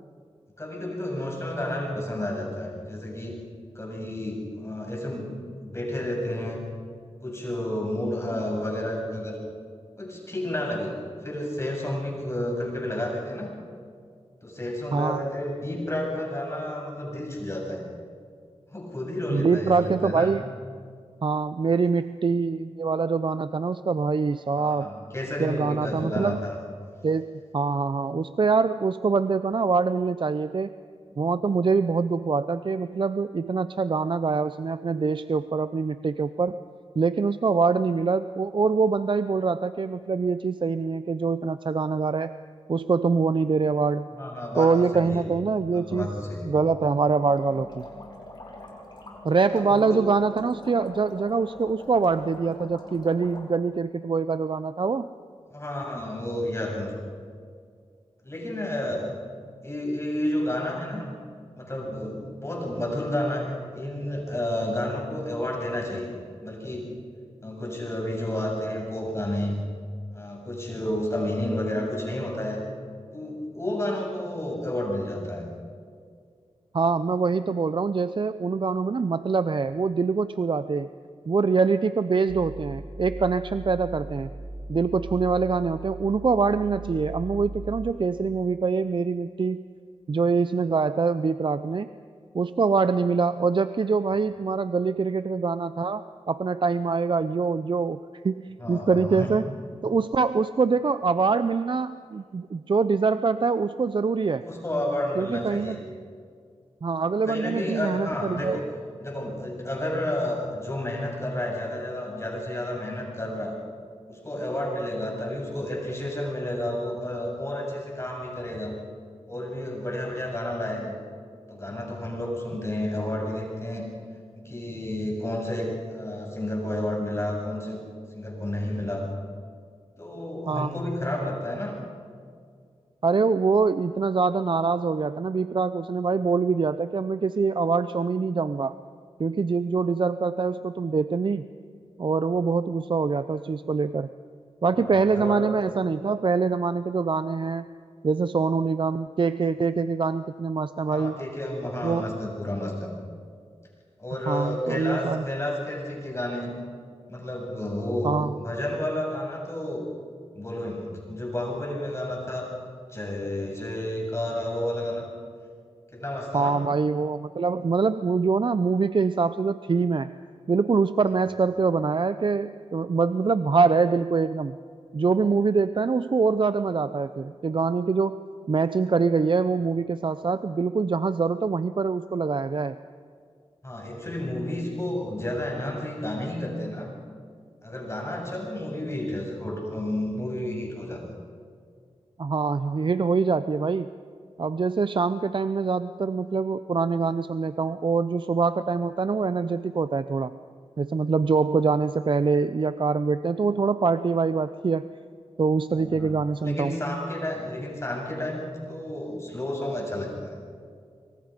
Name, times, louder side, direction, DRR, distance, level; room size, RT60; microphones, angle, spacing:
voice 1, 0.6-3.4 3.7-5.3 5.6-6.6 7.2-9.4 10.0-11.0 11.2-13.5 14.4-17.8 18.7-20.3 24.6-26.6 44.2-45.2 45.7-46.5 49.6-50.1 55.5-57.0 58.2-59.1 59.6-61.1 61.6-66.1 66.4-66.9 67.4-69.6 70.1-72.6 73.1-75.5 98.6-99.3 104.4-105.8 107.3-108.6 109.0-113.6 114.1-118.7 119.3-121.0 121.5-123.9 124.4-127.8 128.1-129.0 130.0-131.8 144.7-145.4 150.9-152.9 154.0-156.5 157.1-159.9 160.4-162.4 162.9-165.1 165.9-166.6 183.6-186.9 187.6-191.0 205.7-206.1 206.4-210.4, left 1 dB, 25° left, -1 dB, 7.3 m, -31 dB
voice 2, 14.9-15.2 19.3-20.4 21.2-24.9 25.4-26.4 27.0-30.7 31.2-36.6 37.0-42.4 42.7-44.1 44.6-46.1 46.4-47.9 49.2-55.1 76.7-80.9 81.3-84.3 84.7-89.6 90.1-91.9 92.3-99.5 99.8-104.5 105.2-105.8 106.8-108.6 130.5-130.7 133.0-138.7 139.2-141.5 142.0-144.1 144.6-147.7 148.0-151.2 151.8-152.1 154.3-155.2 158.0-158.4 166.3-170.1 170.5-174.6 174.9-182.8 192.2-193.9 194.4-200.3 200.8-204.9 205.4-206.8, right 4 dB, 50° right, 13 dB, 0.5 m, -24 dB
pumps.fast, 47.2-53.4, left 1 dB, 45° left, 5.0 m, -44 dB
sound 1, 82.3-87.9, right 2 dB, 30° right, 1.5 m, -39 dB
26.5 x 23.5 x 5.2 m, 2.2 s
wide cardioid pair, 70°, 11 cm